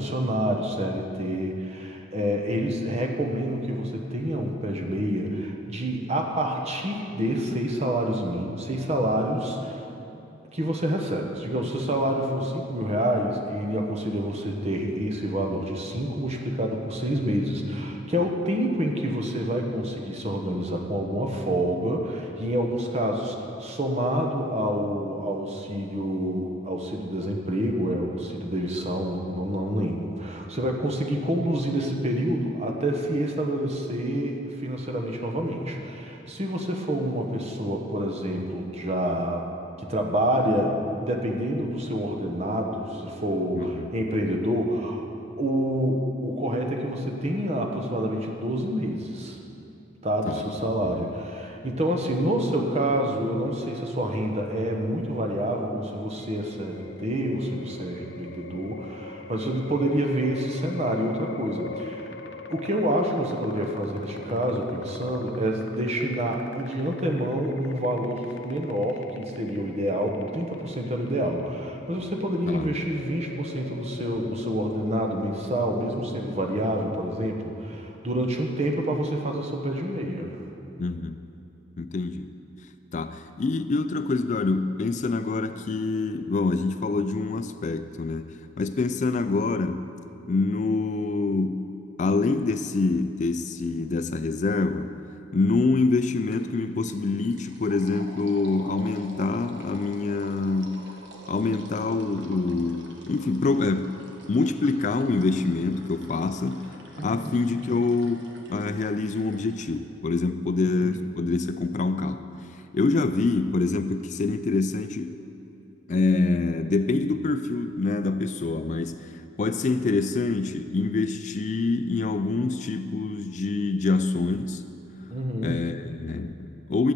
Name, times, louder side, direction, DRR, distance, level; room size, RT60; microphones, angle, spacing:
voice 1, 0.0-9.9 10.5-39.4 39.8-45.0 45.4-49.4 50.0-62.1 62.5-80.4 107.0-107.3 110.8-110.9 125.1-125.6, equal, 35° right, 2 dB, 1.1 m, -28 dB
sound 1, 40.9-46.0, right 3 dB, ahead, 2.4 m, -45 dB
voice 2, 43.5-43.9 50.3-50.4 50.8-51.1 72.5-72.7 80.8-81.2 81.8-82.3 82.9-89.9 90.3-94.9 95.3-101.0 101.3-104.0 104.3-112.3 112.7-115.2 115.9-124.6 125.4-126.9, left 3 dB, 40° left, 10 dB, 0.3 m, -26 dB
sound 2, 56.2-76.0, left 4 dB, 75° left, 0.7 m, -43 dB
sound 3, 96.3-96.5 96.8-109.7, right 1 dB, 75° right, 1.4 m, -47 dB
12.0 x 8.0 x 6.8 m, 2.8 s
head